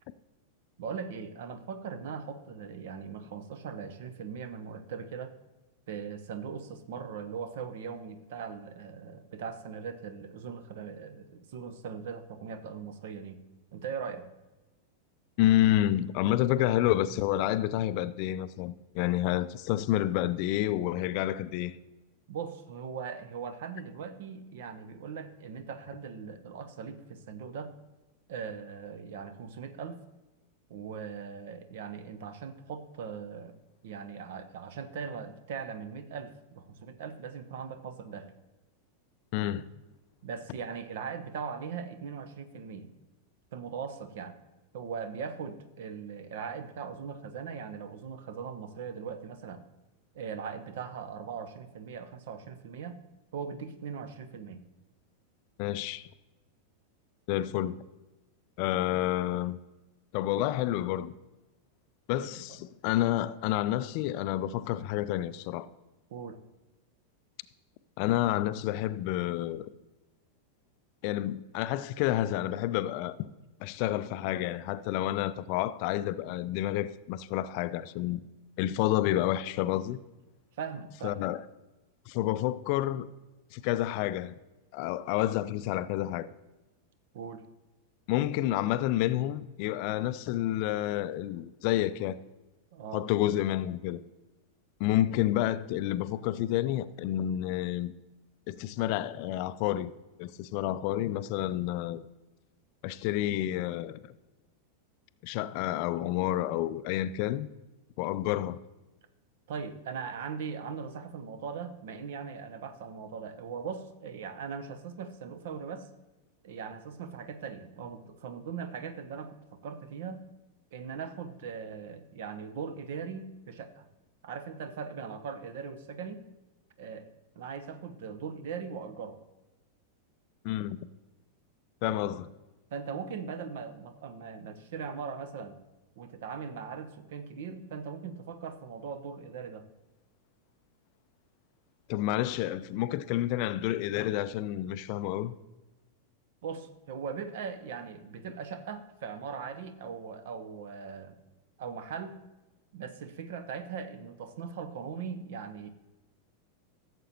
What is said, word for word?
بقول لك ايه، انا بفكر ان انا احط يعني من خمستاشر ل عشرين في المية من مرتبي كده في صندوق استثمار اللي هو فوري يومي بتاع ال- آه، بتاع السندات الاذون الخد- اذون السندات الحكوميه بتاع المصريه دي. انت ايه رايك؟ امم عامة فكرة حلوة، بس هو العائد بتاعها هيبقى قد إيه مثلا؟ يعني هتستثمر بقد إيه وهيرجع لك قد إيه؟ بص، هو هو لحد دلوقتي يعني بيقول لك ان انت الحد ال- الاقصى ليك في الصندوق ده آه، يعني خمسمائة ألف. ويعني انت عشان تحط آه، يعني ع- عشان تعلى تعلى من مائة ألف ل خمسمائة ألف لازم يكون عندك مصدر دخل. امم بس يعني العائد بتاعه عليها اتنين وعشرين في المية في المية في المتوسط. يعني هو بياخد ال- العائد بتاع أذون الخزانة. يعني لو أذون الخزانة المصرية دلوقتي مثلا آه، العائد بتاعها اربعة وعشرين في المية أو خمسة وعشرين في المية، هو بيديك اتنين وعشرين في المية. ماشي، زي الفل. آه... طب والله حلو برضه. بس أنا أنا عن نفسي أنا بفكر في حاجة تانية الصراحة. قول. أنا عن نفسي بحب، آه، يعني أنا حاسس كده هذا أنا بحب أبقى أشتغل في حاجة، يعني حتى لو أنا تقاعدت عايز أبقى دماغي في- مسؤولة في حاجة، عشان الفضا بيبقى وحش، فاهم قصدي؟ فاهمك ف... فاهمك. فبفكر في كذا حاجة، أو- أوزع فلوسي على كذا حاجة. قول. ممكن عامة منهم يبقى نفس ال ال- زيك يعني، حط اه. جزء منهم كده. ممكن بقى الت- اللي بفكر فيه تاني إن استثمار ع- عقاري. استثمار عقاري مثلا، أشتري شقة أو عمارة أو أيا كان وأجرها. طيب انا عندي عندي نصيحه في الموضوع ده، بما اني يعني انا بحث عن الموضوع ده. هو بص، يعني انا مش هستثمر في صندوق فوري بس، يعني هستثمر في حاجات تانية. فمن فمن ضمن الحاجات اللي انا كنت فكرت فيها ان انا اخد آه، يعني دور اداري في شقه. عارف انت الفرق بين العقار الاداري والسكني؟ آه، انا عايز اخد دور اداري واجره. امم فاهم قصدك. فانت ممكن بدل ما ما ما ما تشتري عماره مثلا وتتعامل مع عدد سكان كبير، فانت ممكن تفكر في موضوع الدور الاداري ده. طب معلش، ممكن تكلمني تاني عن الدور الإداري ده عشان مش فاهمه أوي؟ بص، هو بيبقى يعني بتبقى شقة في عمارة عادي أو أو آه، أو محل. بس الفكرة بتاعتها إن تصنيفها القانوني يعني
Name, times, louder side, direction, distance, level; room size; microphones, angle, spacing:
voice 1, 0.8-5.4 5.9-13.4 13.7-14.3 22.3-27.7 28.3-30.0 30.7-33.5 33.8-38.3 39.4-39.6 40.2-42.9 43.5-44.4 44.7-49.6 50.1-53.0 53.3-54.6 62.1-62.3 66.1-66.4 80.6-81.3 87.1-87.5 92.7-93.1 109.5-115.9 116.4-120.2 120.7-123.9 124.2-126.3 126.8-127.1 127.4-129.2 131.9-132.1 132.7-135.6 136.0-139.7 146.4-151.2 151.6-152.2 152.7-155.7, right 6 dB, 55° right, 0.8 m, -40 dB
voice 2, 15.4-21.8 39.3-39.6 55.6-56.1 57.3-57.8 58.6-59.6 60.1-61.1 62.1-65.7 68.0-69.7 71.0-73.3 73.6-78.2 78.6-80.0 81.0-81.4 82.1-83.1 83.5-84.3 84.7-86.3 88.1-92.1 92.9-94.0 94.8-97.9 98.5-99.9 100.2-102.0 102.8-104.1 105.2-107.5 108.0-108.6 130.4-130.9 131.8-132.2 141.9-145.3, left 13 dB, 45° left, 0.4 m, -29 dB
16.0 x 7.6 x 2.9 m
figure-of-eight pair, 90°, 0 cm